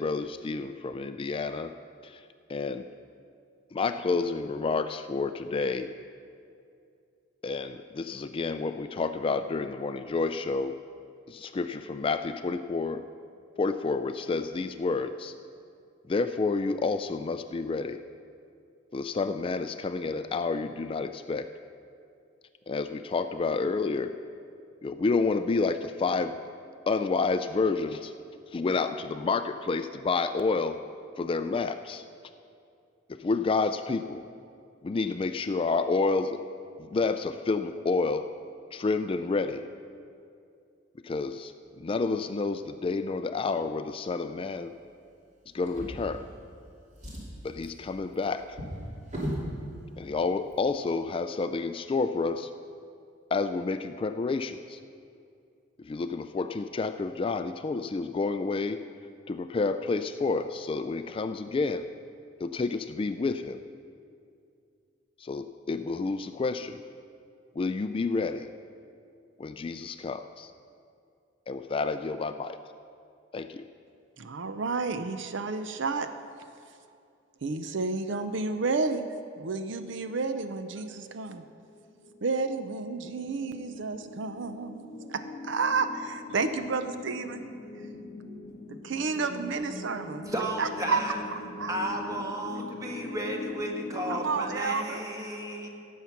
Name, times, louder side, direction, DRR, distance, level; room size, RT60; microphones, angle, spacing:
voice 1, 0.0-1.7 2.0-2.2 2.5-2.9 3.7-5.9 7.4-10.8 11.3-13.0 13.6-15.3 16.1-18.0 18.9-21.5 22.7-24.1 24.8-26.3 26.9-28.1 28.5-30.8 31.2-32.0 33.2-34.2 34.8-36.4 36.8-38.2 38.7-39.6 41.0-44.7 45.5-46.2 47.4-48.6 50.0-52.5 53.3-54.8 55.8-58.8 59.3-61.8 62.4-63.6 65.2-66.8 67.6-68.5 69.4-70.5 71.5-72.6 73.3-73.6, left 4 dB, 30° left, 10 dB, 0.3 m, -29 dB
Drawer open or close, 45.6-46.6 46.9-49.5 50.4-50.5 50.9-51.0, equal, 40° right, 2.7 m, -38 dB
voice 2, 74.2-76.1 77.4-79.1 79.4-81.4 82.2-84.8 85.1-85.9 86.3-87.4 88.7-90.3 90.6-91.0 91.3-91.7 94.1-95.0, right 4 dB, 70° right, 9 dB, 0.6 m, -31 dB
sound 1, 81.1-94.6, left 3 dB, 50° left, 0.9 m, -42 dB
voice 3, 90.3-91.2 91.7-95.7, right 1 dB, 20° right, 1 dB, 1.5 m, -33 dB
16.5 x 7.4 x 5.8 m, 2.4 s
head